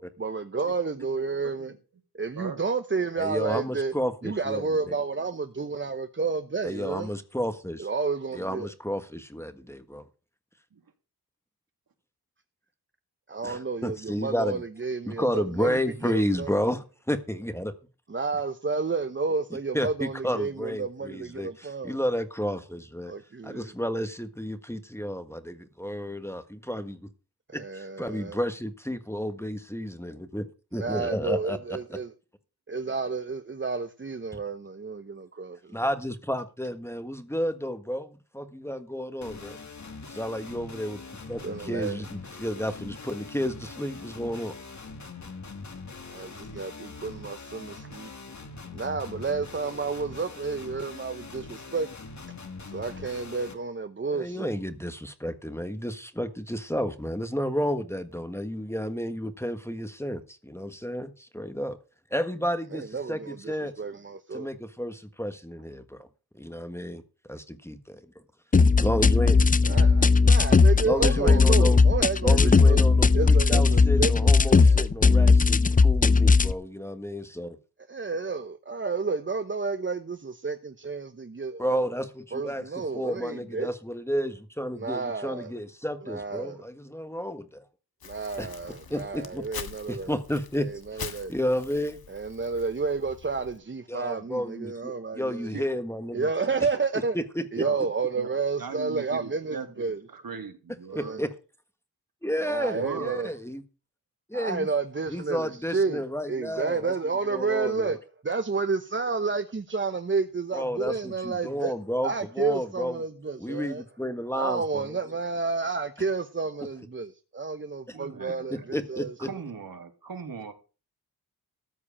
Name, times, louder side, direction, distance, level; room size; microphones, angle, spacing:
voice 1, 0.2-1.7 2.1-3.9 4.2-7.1 7.8-8.7 13.3-16.6 18.1-22.0 23.1-23.7 27.5-28.4 30.7-32.1 32.7-35.8 41.4-42.0 46.1-48.1 48.7-51.9 52.7-54.5 62.7-64.5 69.7-72.8 73.1-74.8 77.9-81.8 82.3-83.7 84.8-85.5 86.1-86.6 88.0-90.1 90.6-91.3 92.1-95.5 96.1-97.2 97.5-100.0 100.9-101.2 102.4-103.3 104.3-108.0 108.2-111.7 112.0-113.8 114.3-119.1, right 4 dB, 30° right, 0.9 m, -31 dB
voice 2, 1.4-1.8 2.3-2.6 10.7-10.8 95.5-95.6 97.5-98.3 98.6-101.2 102.7-103.3 117.9-118.8 119.2-120.5, right 6 dB, 65° right, 2.4 m, -39 dB
voice 3, 3.2-4.9 6.6-7.9 8.3-10.0 13.4-14.6 15.1-17.7 19.7-23.1 23.4-27.1 27.5-31.6 35.7-39.6 40.1-44.5 54.1-61.8 62.1-63.7 64.3-66.1 66.3-67.0 67.3-68.0 68.8-69.4 69.7-69.8 70.8-71.8 72.2-77.6 81.6-82.7 82.9-87.6 88.4-88.5 88.9-89.4 89.9-92.0 93.9-96.3 97.1-97.6 101.2-101.3 102.2-103.6 104.3-104.7 105.1-106.9 107.2-108.0 110.5-112.1 112.3-113.0 113.4-115.0 117.9-118.0 118.5-119.3, equal, 5° left, 1.5 m, -31 dB
sound 1, 39.2-53.5, left 4 dB, 45° left, 2.1 m, -42 dB
sound 2, 68.5-76.5, left 4 dB, 20° left, 0.5 m, -18 dB
Crumpling crinkling, 88.0-93.6, left 6 dB, 70° left, 1.5 m, -44 dB
14.0 x 4.8 x 8.6 m
cardioid pair, 65°, 38 cm